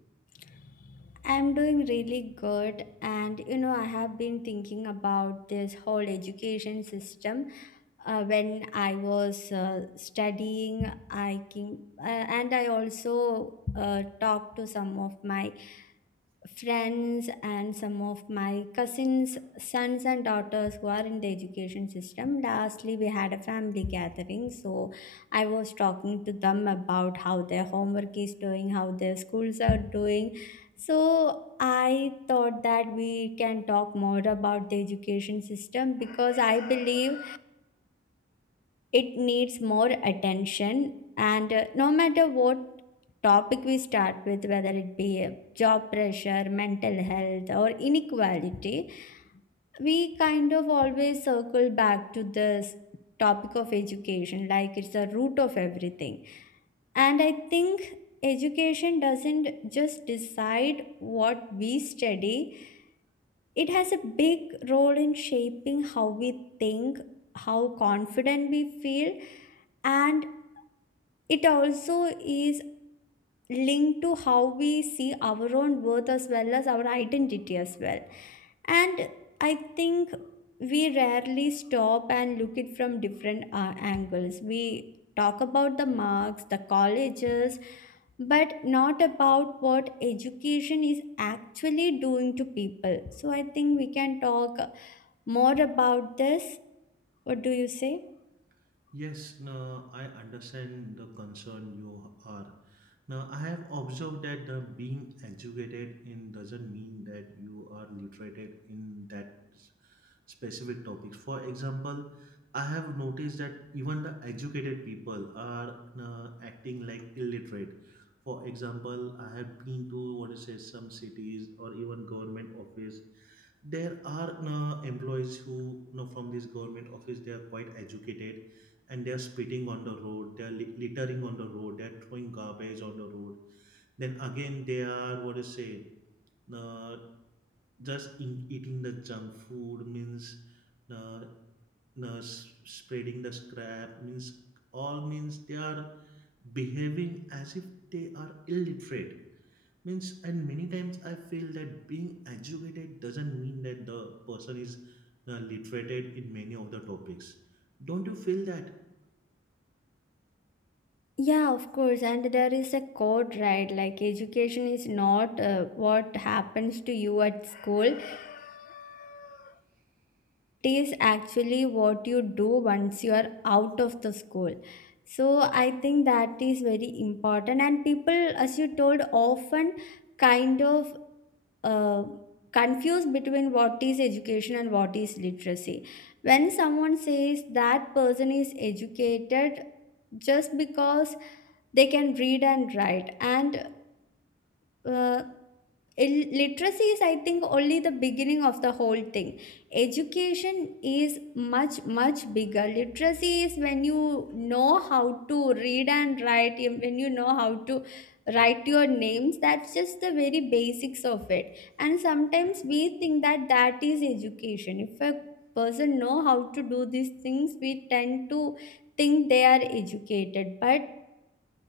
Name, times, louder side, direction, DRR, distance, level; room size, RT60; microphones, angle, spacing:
voice 1, 1.2-2.7 3.0-7.7 8.0-9.9 10.2-15.8 16.6-30.6 30.9-37.4 38.9-40.9 41.2-42.6 43.2-49.1 49.7-52.7 53.2-56.4 56.9-57.9 58.2-60.8 61.0-62.5 63.6-67.0 67.3-69.3 69.8-70.3 71.3-72.6 73.5-78.4 78.7-79.1 79.4-80.1 80.6-84.8 85.2-87.8 88.2-94.9 95.3-96.5 97.3-98.0 161.2-169.4 170.6-174.8 175.2-180.9 181.6-182.1 182.5-189.6 190.1-191.3 191.7-193.7 194.8-195.3 196.0-215.2 215.6-220.8, left 5 dB, 50° left, 12 dB, 0.4 m, -27 dB
voice 2, 98.9-109.3 109.5-109.7 110.0-110.1 110.4-133.3 133.6-135.8 136.5-137.0 137.8-140.4 140.9-141.3 142.0-144.3 144.7-145.9 146.4-147.7 147.9-149.1 149.8-155.0 155.3-157.3 157.8-158.7, right 2 dB, 55° right, 6 dB, 0.9 m, -38 dB
22.0 x 7.9 x 2.7 m, 0.95 s
head